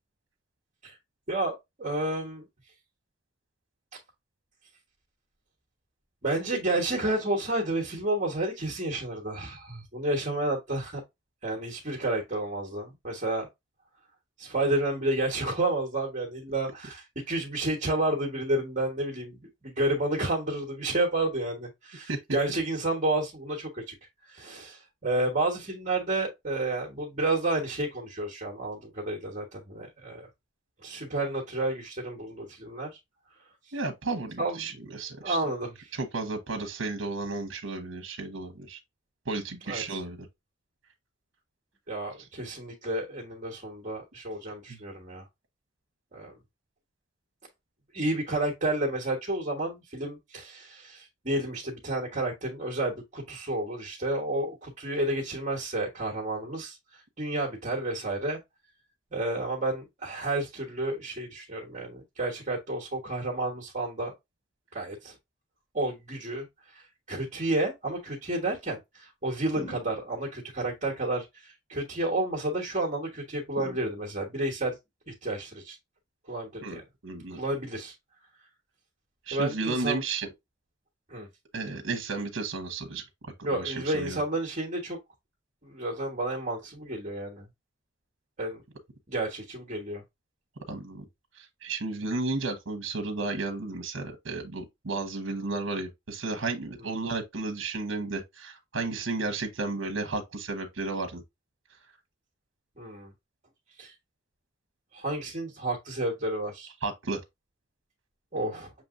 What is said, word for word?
Ya em, bence gerçek hayat olsaydı ve film olmasaydı kesin yaşanırdı. Bunu yaşamayan hatta yani hiçbir karakter olmazdı. Mesela Spider-Man bile gerçek olamazdı abi yani illa iki üç bir şey çalardı birilerinden ne bileyim bir garibanı kandırırdı bir şey yapardı yani. Gerçek insan doğası buna çok açık. Ee, bazı filmlerde e, bu biraz daha hani şey konuşuyoruz şu an anladığım kadarıyla zaten hani, e, süpernatürel güçlerin bulunduğu filmler. Ya power gibi Al- düşün mesela işte. Anladım. Çok fazla parası elde olan olmuş olabilir, şey de olabilir. Politik güç de Evet. olabilir. Ya kesinlikle eninde sonunda şey olacağını düşünüyorum ya. Ee, iyi bir karakterle mesela çoğu zaman film diyelim işte bir tane karakterin özel bir kutusu olur işte o kutuyu ele geçirmezse kahramanımız dünya biter vesaire. Ee, ama ben her türlü şey düşünüyorum yani. Gerçek hayatta olsa o kahramanımız falan da gayet o gücü kötüye ama kötüye derken o villain kadar ana kötü karakter kadar kötüye olmasa da şu anlamda kötüye kullanabilirdi mesela bireysel ihtiyaçlar için kullanabilirdi Hı, yani. hı, hı. Kullanabilir. Şimdi Ben villain insan demiş ya. Hı. E, neyse sen bitir sonra soracağım. Aklıma Yok, başka bir ve soru geldi. insanların şeyinde çok zaten bana en mantıklı bu geliyor yani. En gerçekçi bu geliyor. Anladım. Şimdi villain deyince aklıma bir soru daha geldi de mesela e, bu bazı villainlar var ya mesela hangi onlar hakkında düşündüğünde hangisinin gerçekten böyle haklı sebepleri var mı? Hmm. Hangisinin farklı sebepleri var? Haklı. Of.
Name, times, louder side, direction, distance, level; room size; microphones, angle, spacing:
voice 1, 1.3-2.4 6.2-11.0 11.4-13.5 14.4-23.9 24.3-30.3 30.8-32.9 34.4-34.6 35.2-35.7 39.7-40.0 41.9-45.2 46.1-46.3 47.9-58.4 59.1-64.1 64.7-65.1 65.7-66.5 66.7-66.8 67.1-74.7 75.1-75.8 76.3-76.8 77.3-77.9 79.3-80.0 81.1-81.3 83.4-85.0 85.6-87.4 88.4-88.6 89.1-90.0 102.8-103.1 103.8-103.9 104.9-106.7 108.3-108.7, right 2 dB, 40° right, 1.3 m, -31 dB
voice 2, 33.7-35.4 35.9-38.8 39.3-40.3 44.7-44.8 76.6-77.4 79.3-80.3 81.5-83.0 83.5-84.2 90.7-91.0 91.4-101.2 106.8-107.2, right 3 dB, 70° right, 1.0 m, -33 dB
sound 1, 69.6-70.4 73.6-74.5, left 1 dB, 40° left, 1.4 m, -45 dB
6.9 x 3.0 x 2.5 m
head